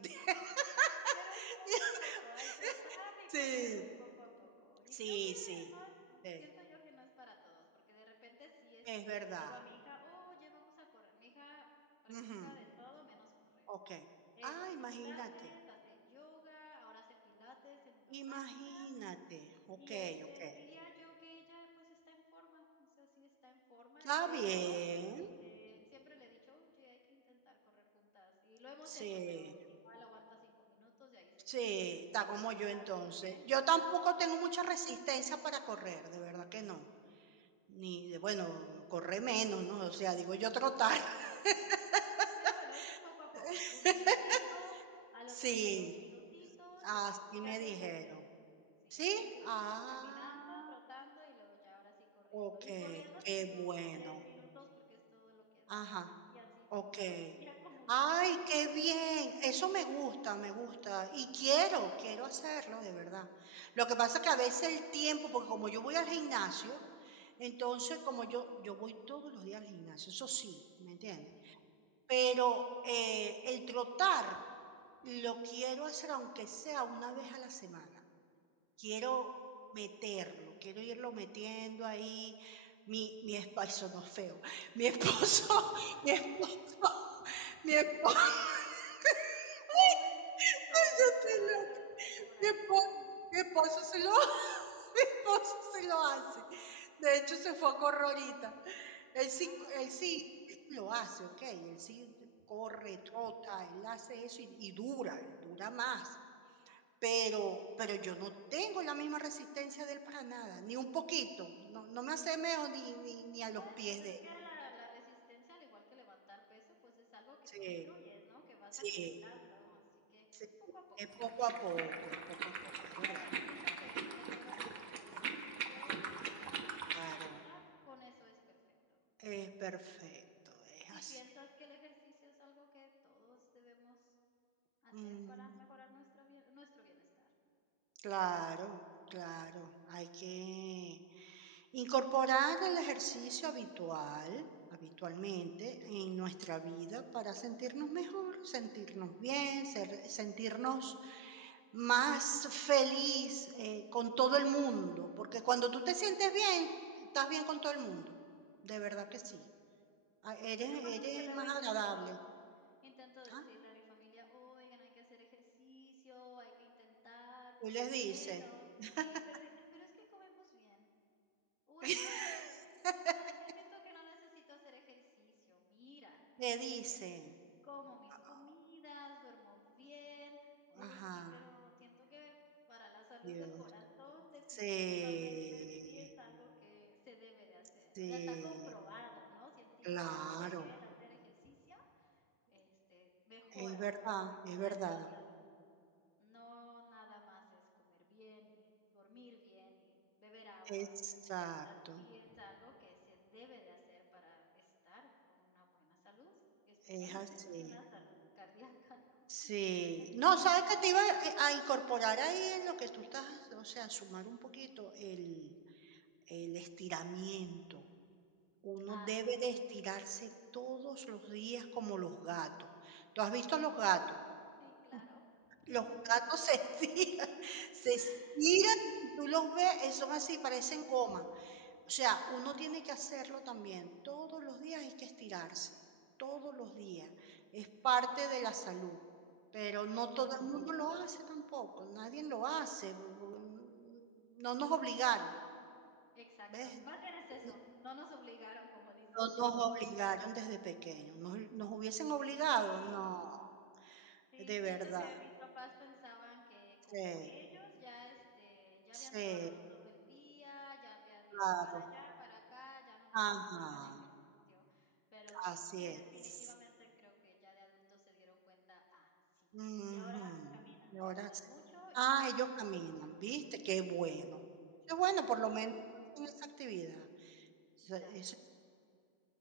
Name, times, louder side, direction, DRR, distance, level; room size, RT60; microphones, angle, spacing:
voice 1, 0.0-2.7 3.3-3.8 4.9-5.6 6.2-6.4 8.9-9.5 12.1-12.5 13.7-14.0 14.4-15.3 18.1-20.5 24.1-25.3 28.9-29.5 31.5-36.9 37.7-43.0 43.4-44.4 45.4-45.9 46.8-48.2 48.9-50.7 52.3-53.0 53.3-54.2 55.7-56.1 56.7-57.3 57.9-71.6 72.1-74.4 75.0-77.9 78.8-79.3 79.7-86.6 86.8-89.9 90.4-91.7 92.0-92.9 93.3-100.2 100.7-102.1 102.5-106.1 106.7-114.2 117.5-117.9 118.7-119.2 120.3-120.5 121.0-123.2 126.9-127.4 129.2-131.2 134.9-135.5 138.0-138.8 139.1-144.5 144.8-156.7 157.0-158.1 158.6-159.4 160.2-162.1 163.3-163.4 167.6-168.4 168.8-169.1 171.8-172.5 172.8-173.2 176.4-177.3 180.8-181.4 183.2-183.6 184.6-186.0 188.0-188.5 189.8-190.7 193.6-195.1 200.7-202.0 206.9-207.8 209.3-215.5 215.8-216.0 216.3-217.8 218.6-224.2 225.7-228.1 228.4-228.8 229.0-235.7 236.2-239.0 239.5-245.3 246.5-246.7 249.1-253.5 253.8-255.1 256.9-257.3 258.9-259.5 261.3-261.8 263.1-264.0 265.4-266.0 269.5-270.5 270.9-271.3 272.0-274.4 274.9-275.7 276.1-277.4 277.8-278.4, right 9 dB, 90° right, 10 dB, 2.5 m, -37 dB
voice 2, 1.1-11.7 12.0-13.7 14.3-18.9 19.8-29.6 29.8-31.7 32.7-33.4 34.2-34.7 37.9-38.2 42.4-48.2 48.8-53.7 53.9-58.9 71.1-71.5 79.1-79.2 85.3-85.9 86.2-86.3 87.5-87.6 89.2-89.3 89.7-92.7 92.9-93.0 99.4-100.1 113.5-121.2 123.0-126.0 126.2-126.7 127.0-128.6 128.9-129.0 130.9-134.1 134.8-137.3 158.9-159.0 160.6-162.2 162.6-168.7 169.0-170.9 171.7-172.5 172.9-182.4 182.7-192.2 192.5-195.4 196.2-198.7 198.9-201.0 201.6-206.3 206.7-209.2 209.6-210.5 210.9-211.2 218.9-219.4 224.6-225.2 225.6-225.9 228.0-228.4 239.6-240.3 246.1-249.6 252.2-253.0 254.3-263.2 263.6-265.4 265.7-269.1 269.4-269.5 269.9-272.3 272.6-272.7 272.9-273.4 273.8-274.1 275.1-275.3 275.6-275.7 278.0-278.4, left 2 dB, 25° left, 0 dB, 2.6 m, -57 dB
sound 1, 121.1-127.3, right 6 dB, 65° right, 2.5 m, -43 dB
24.5 x 16.5 x 8.7 m, 2.4 s
omnidirectional pair, 3.5 m